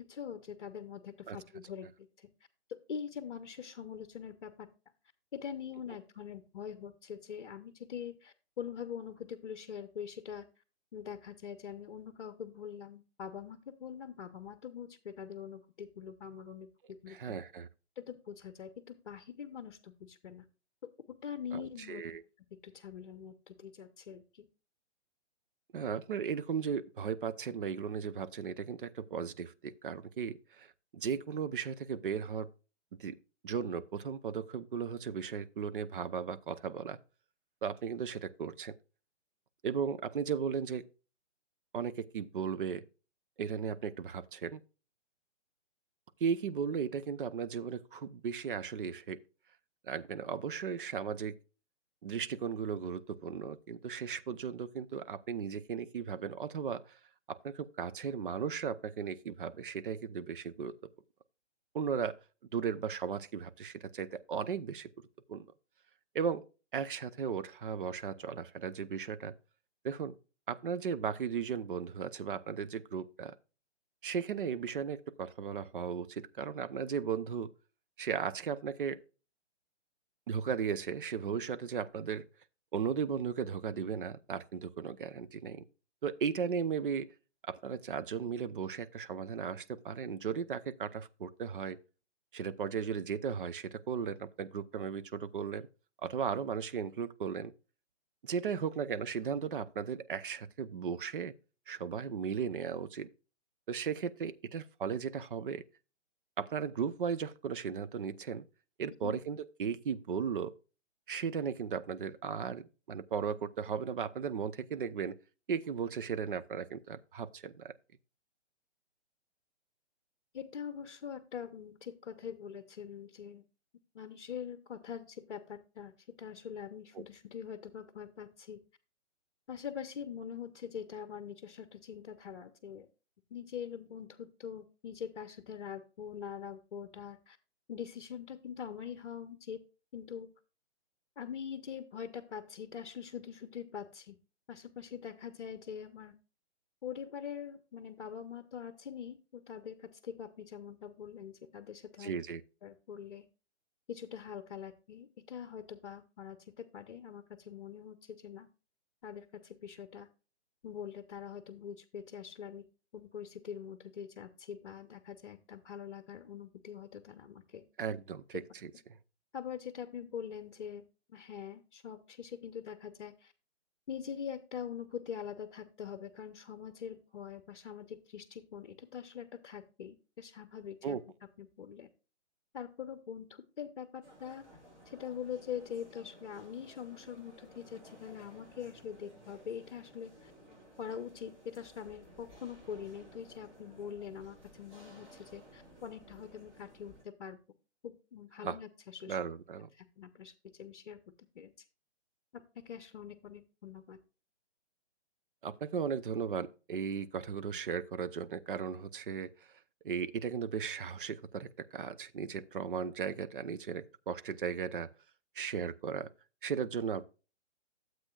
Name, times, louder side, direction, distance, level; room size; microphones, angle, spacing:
voice 1, 0.0-2.3 2.9-4.7 5.3-10.5 10.9-17.2 18.0-20.4 21.1-22.0 22.6-24.5 109.0-109.2 120.3-123.4 123.9-125.9 126.2-128.6 129.5-132.9 133.3-137.4 137.7-139.6 139.9-140.3 141.2-144.2 144.5-146.1 146.8-152.1 152.6-153.2 153.9-158.5 159.0-160.1 160.6-162.6 162.9-167.6 169.3-170.8 171.1-173.3 173.9-181.0 181.4-181.9 182.5-184.4 184.9-190.3 190.8-197.4 197.8-199.2 199.8-201.0 201.3-201.5 202.3-204.0, left 8 dB, 45° left, 0.9 m, -44 dB
voice 2, 17.1-17.7 21.5-22.2 25.7-32.5 33.0-33.2 33.4-37.0 37.6-38.7 39.6-40.8 41.7-42.8 43.4-44.6 46.2-49.2 49.8-51.4 52.0-57.0 57.3-60.7 61.7-62.2 62.5-64.9 65.3-65.5 66.1-66.4 66.7-69.3 69.8-70.1 70.5-73.3 74.0-77.5 78.0-79.0 80.3-82.3 82.7-85.6 86.0-87.1 87.4-91.8 92.3-95.7 96.0-97.5 98.2-101.3 101.7-103.1 103.7-105.6 106.4-108.4 108.8-110.5 111.1-115.2 115.5-117.7 127.0-127.1 152.0-152.4 167.8-169.0 180.8-181.0 198.4-198.6 199.1-199.7 205.4-209.3 209.8-214.9 215.3-216.1 216.4-217.0, right 7 dB, 50° right, 0.7 m, -36 dB
sound 1, 184.0-197.0, right 1 dB, 25° right, 5.2 m, -57 dB
12.5 x 7.8 x 2.4 m
figure-of-eight pair, 145°, 35 cm